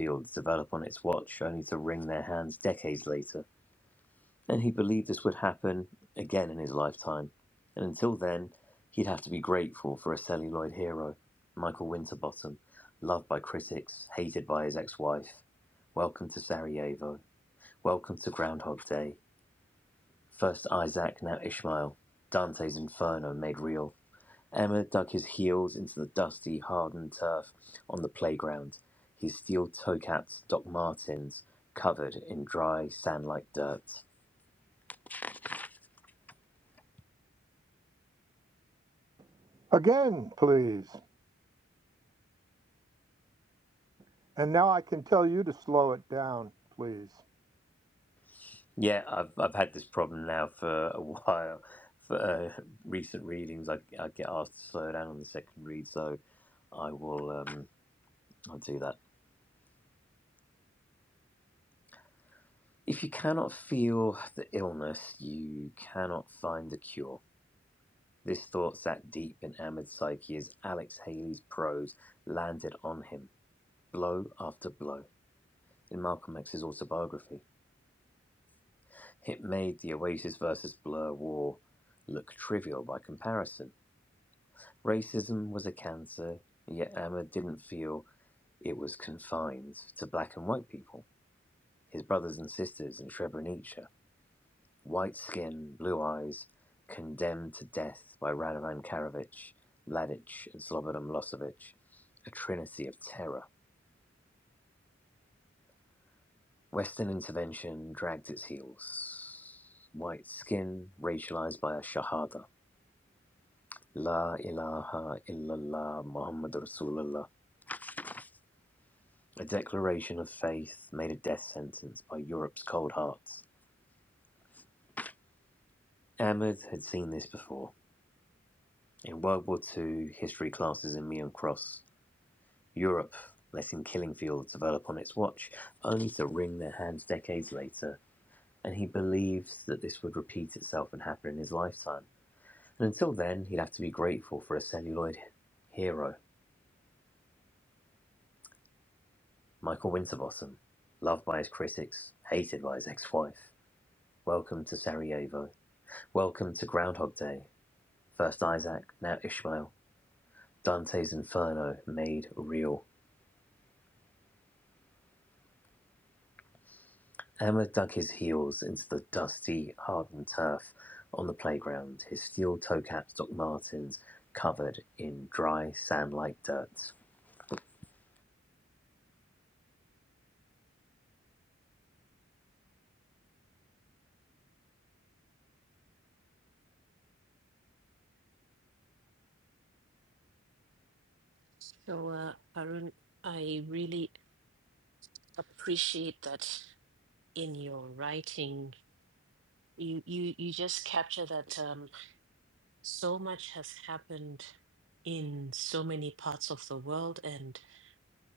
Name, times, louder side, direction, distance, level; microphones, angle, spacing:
voice 1, 0.0-3.4 4.5-5.9 6.2-7.3 7.8-8.6 8.9-11.1 11.6-15.4 16.0-17.2 17.6-19.2 20.3-21.9 22.3-23.9 24.5-28.8 29.2-31.4 31.7-34.0 35.1-35.8 48.3-56.2 56.7-57.7 58.4-59.0 61.9-62.0 62.9-67.2 68.2-73.3 73.9-75.1 75.9-77.4 78.9-81.6 82.1-83.7 84.6-86.4 86.7-88.0 88.6-91.0 91.9-93.9 94.8-96.5 96.9-99.5 99.9-101.7 102.2-103.5 106.7-109.7 109.9-112.5 113.9-117.3 117.7-118.3 119.4-123.4 125.0-125.1 126.2-127.7 129.0-131.8 132.8-138.0 138.6-142.0 142.4-145.3 145.7-146.2 149.6-150.6 151.0-153.5 154.3-155.5 155.9-157.5 158.2-159.7 160.3-162.8 166.7-166.8 167.4-176.9 177.5-177.6, left 1 dB, 10° left, 1.1 m, -35 dB
voice 2, 39.7-41.0 44.4-46.5 46.8-47.1, right 3 dB, 20° right, 0.3 m, -27 dB
voice 3, 191.6-192.9 193.2-194.1 195.4-196.7 197.3-198.8 199.8-202.1 202.8-204.6 205.0-207.9, right 4 dB, 70° right, 1.1 m, -37 dB
head